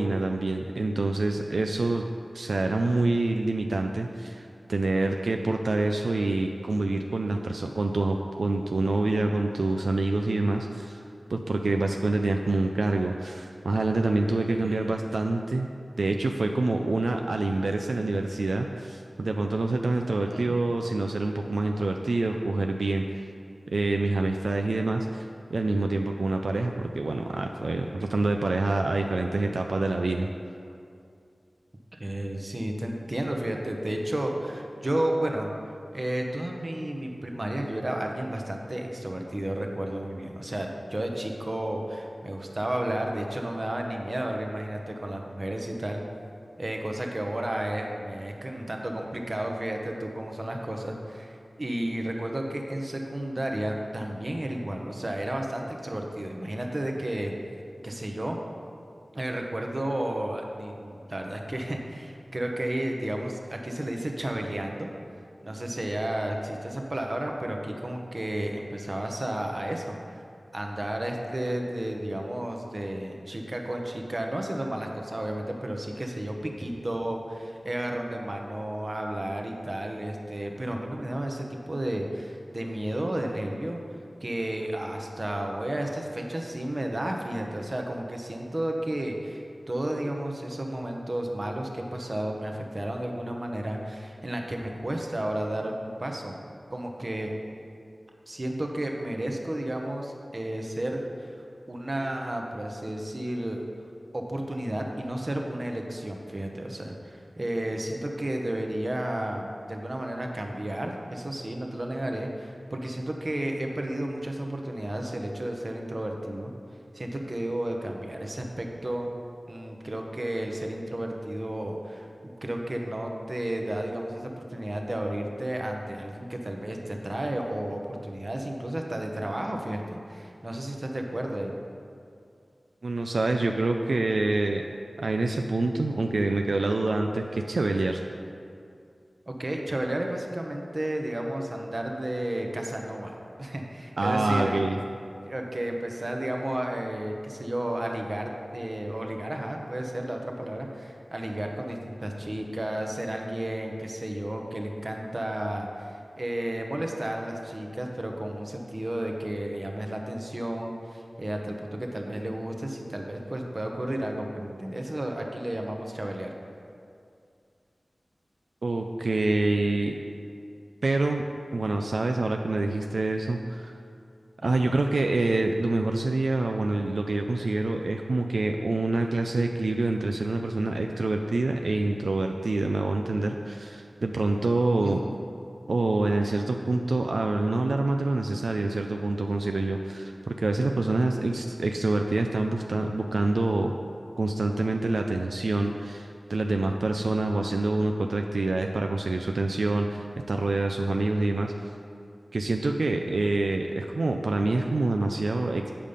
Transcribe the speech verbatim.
también. Entonces eso, o sea, era muy limitante tener que portar eso y convivir con las personas, con tu, con tu novia, con tus amigos y demás, pues porque básicamente tenías como un cargo. Más adelante también tuve que cambiar bastante. De hecho, fue como una a la inversa en la universidad. De pronto no ser tan extrovertido, sino ser un poco más introvertido, coger bien eh, mis amistades y demás, y al mismo tiempo con una pareja, porque bueno, ah, fue rotando de pareja a diferentes etapas de la vida. Que sí, te entiendo, fíjate. De hecho, yo, bueno, eh, toda mi, mi primaria yo era alguien bastante extrovertido, recuerdo muy bien. O sea, yo de chico me gustaba hablar, de hecho no me daba ni miedo hablar, imagínate, con las mujeres y tal. Eh, cosa que ahora es, es que un tanto complicado, fíjate tú cómo son las cosas. Y recuerdo que en secundaria también era igual, o sea, era bastante extrovertido. Imagínate de que, qué sé yo, eh, recuerdo, y la verdad es que creo que ahí, digamos, aquí se le dice chabeleando. No sé si ya existe esa palabra, pero aquí como que empezabas a, a eso, a andar este, de, digamos, de chica con chica, no haciendo malas cosas obviamente, pero sí que sé yo, piquito, eh, agarrón de mano, hablar y tal, este, pero a mí me daba ese tipo de, de miedo, de nervio, que hasta hoy a estas fechas sí me da, fíjate, o sea, como que siento que todos, digamos, esos momentos malos que he pasado me afectaron de alguna manera en la que me cuesta ahora dar un paso, como que siento que merezco, digamos, eh, ser una, por así decir, oportunidad y no ser una elección, fíjate, o sea, eh, siento que debería de alguna manera cambiar, eso sí, no te lo negaré, porque siento que he perdido muchas oportunidades el hecho de ser introvertido, siento que debo de cambiar ese aspecto, mm, creo que el ser introvertido creo que no te da, digamos, esa oportunidad de abrirte ante alguien que tal vez te trae o oportunidades incluso hasta de trabajo, fíjate. No sé si estás de acuerdo. Bueno, sabes, yo creo que ahí en ese punto, aunque me quedó la duda antes, ¿qué es chabelear? Ok, chavalear es básicamente, digamos, andar de Casanova. Es Ah, ok. decir, que empezar, digamos, eh, qué sé yo, a ligar, eh, o ligar, ajá, puede ser la otra palabra, a ligar con distintas chicas, ser alguien, qué sé yo, que le encanta eh, molestar a las chicas, pero con un sentido de que le llames la atención, eh, hasta el punto que tal vez le gustes y tal vez pues pueda ocurrir algo, ¿me entiendes? Eso aquí le llamamos chavalear. Ok, pero bueno, sabes, ahora que me dijiste eso, ah, yo creo que eh, lo mejor sería, bueno, lo que yo considero es como que una clase de equilibrio entre ser una persona extrovertida e introvertida, me hago entender. De pronto, o en cierto punto, a no hablar más de lo necesario, en cierto punto considero yo, porque a veces las personas ex- extrovertidas están busca- buscando constantemente la atención de las demás personas o haciendo una u otra actividades para conseguir su atención, estar rodeada de sus amigos y demás que siento que eh, es como, para mí es como demasiado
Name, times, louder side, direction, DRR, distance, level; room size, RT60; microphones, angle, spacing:
voice 1, 0.0-2.0 2.3-11.0 11.3-15.7 16.0-23.0 23.7-30.3 132.8-134.6 135.0-138.0 144.0-144.8 168.6-170.0 170.8-171.2 171.5-173.7 174.4-185.0 185.7-193.7 194.2-201.5 202.3-205.7, right 2 dB, 85° right, 3 dB, 0.4 m, -26 dB
voice 2, 14.6-15.0 20.1-20.5 31.9-35.5 35.9-46.0 46.6-57.3 57.8-58.4 59.1-64.9 65.4-70.2 70.5-83.8 84.2-96.3 96.7-97.3 98.3-101.3 101.7-103.6 104.1-116.5 116.9-119.1 119.5-131.5 139.3-144.6 145.2-166.3 174.4-174.7 184.8-185.1, right 1 dB, 40° right, 2 dB, 0.9 m, -32 dB
8.5 x 5.5 x 5.1 m, 2.4 s
wide cardioid pair, 65°, 0 cm